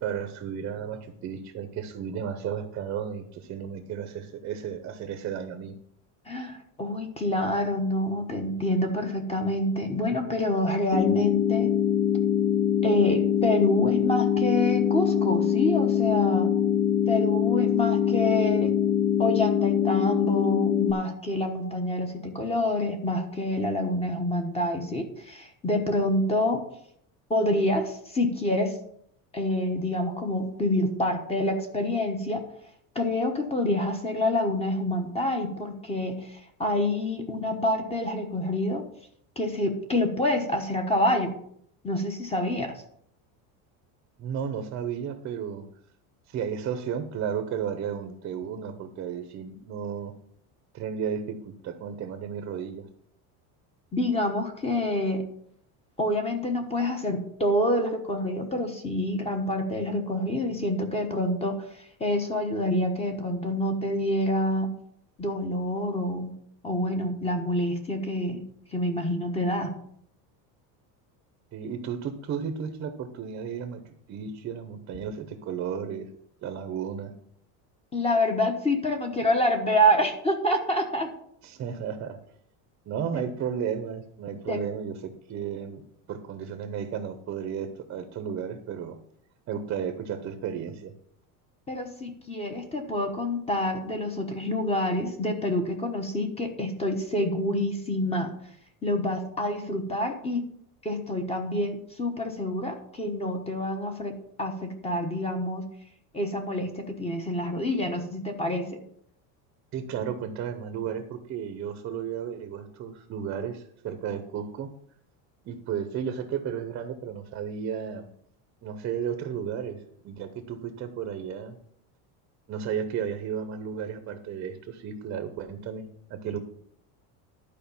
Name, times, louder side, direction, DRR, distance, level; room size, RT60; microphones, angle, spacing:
voice 1, 0.0-5.8 44.2-45.6 46.3-50.1 50.7-52.9 71.5-73.8 74.1-76.1 76.4-77.1 81.4-82.2 82.9-85.8 86.1-89.0 89.5-90.9 109.7-114.7 115.4-118.1 118.6-121.6 122.5-126.4, right 8 dB, 30° right, 8 dB, 0.8 m, -33 dB
voice 2, 6.3-11.7 12.8-16.5 17.1-18.7 19.2-26.6 27.3-28.8 29.3-32.4 32.9-38.8 39.4-41.3 41.8-42.8 53.9-55.2 56.0-64.7 65.2-66.3 66.6-68.4 68.7-69.7 77.9-81.1 83.1-83.2 84.5-84.6 91.7-98.3 98.8-100.4 100.8-105.6 106.1-108.8, left 1 dB, 15° left, 5 dB, 1.1 m, -27 dB
sound 1, 10.9-20.9, left 9 dB, 40° left, 1.0 m, -23 dB
11.5 x 5.0 x 7.0 m, 0.68 s
cardioid pair, 165°, 43 cm